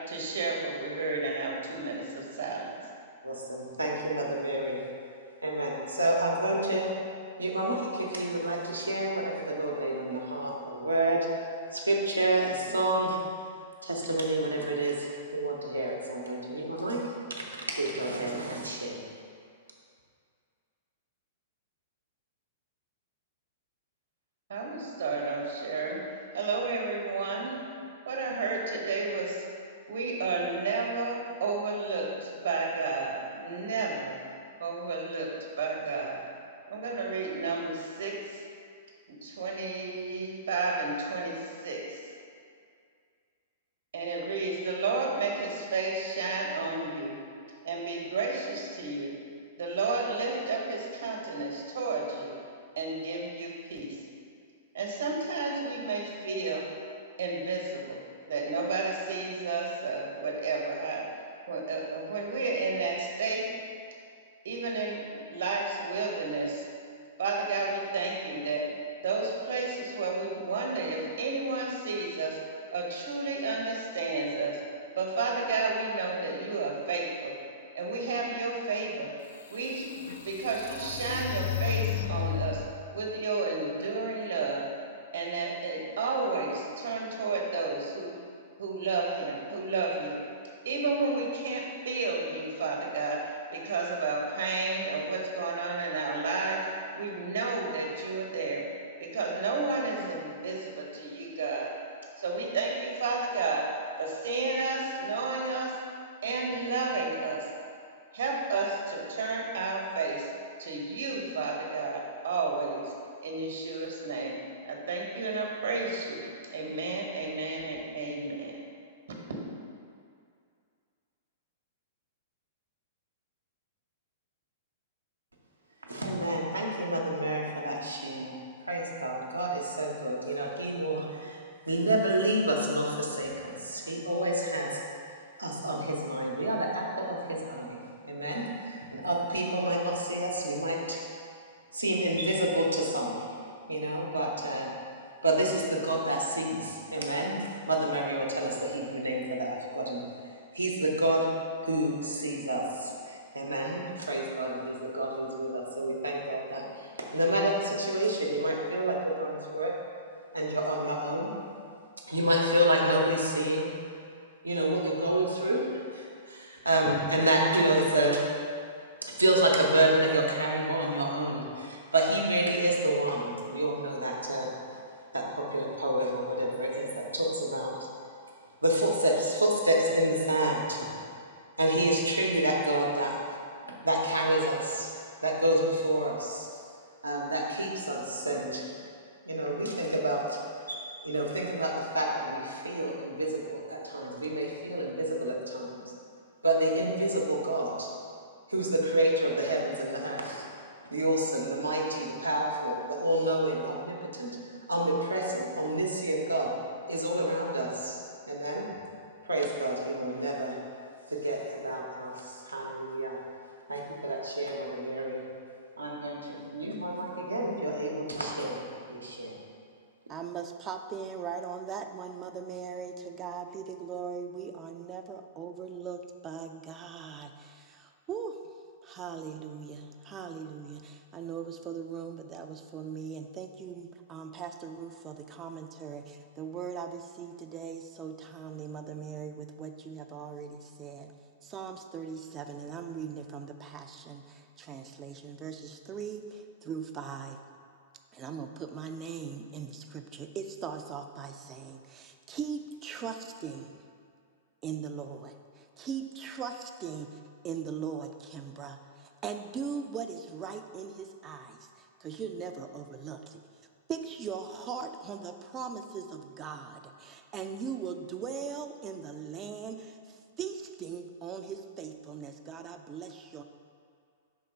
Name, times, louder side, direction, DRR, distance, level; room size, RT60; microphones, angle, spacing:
voice 1, 0.1-2.7 24.5-26.0 26.3-27.6 28.1-29.4 29.9-34.2 34.6-36.2 36.7-38.4 39.1-42.0 43.9-47.2 47.6-49.1 49.6-52.3 52.8-54.0 54.7-56.7 57.2-58.0 58.3-61.1 61.5-63.4 64.4-65.0 65.3-66.6 67.2-68.7 69.0-72.4 72.7-74.6 74.9-77.3 77.7-79.1 79.5-82.6 82.9-84.7 85.1-88.2 88.6-90.2 90.6-96.7 96.9-98.6 99.0-101.7 102.2-103.7 104.0-105.8 106.2-107.5 108.1-110.3 110.6-112.9 113.2-114.4 114.6-118.6 119.1-119.4, right 3 dB, 65° right, 0 dB, 1.1 m, -31 dB
voice 2, 3.2-4.8 5.4-6.9 7.4-11.2 11.7-13.2 13.8-17.0 17.3-19.0 125.8-128.3 128.7-131.4 131.7-134.8 135.4-137.8 138.0-141.0 141.7-143.1 143.7-144.7 145.2-147.4 147.7-150.0 150.5-151.3 151.6-156.9 157.1-159.7 160.3-161.3 162.1-163.7 164.4-165.6 165.9-168.2 169.1-174.8 175.1-177.7 178.6-180.8 181.6-183.4 183.8-184.9 185.2-186.5 187.0-188.7 189.3-190.4 190.7-195.8 196.4-197.9 198.5-200.4 200.8-204.3 204.7-206.5 206.9-208.0 208.3-208.6 209.2-210.5 211.1-213.2 213.7-215.2 215.8-218.6 218.9-219.3, right 1 dB, 85° right, -1 dB, 0.8 m, -29 dB
sound 1, 79.0-79.1 79.6-82.8, left 12 dB, 60° left, 0.3 m, -33 dB
voice 3, 220.1-228.4 228.8-241.1 241.4-247.4 248.1-253.8 254.6-257.2 257.4-263.4 263.9-273.4, right 6 dB, 25° right, 6 dB, 0.4 m, -40 dB
5.5 x 3.5 x 5.2 m, 2.3 s
figure-of-eight pair, 105°, 0 cm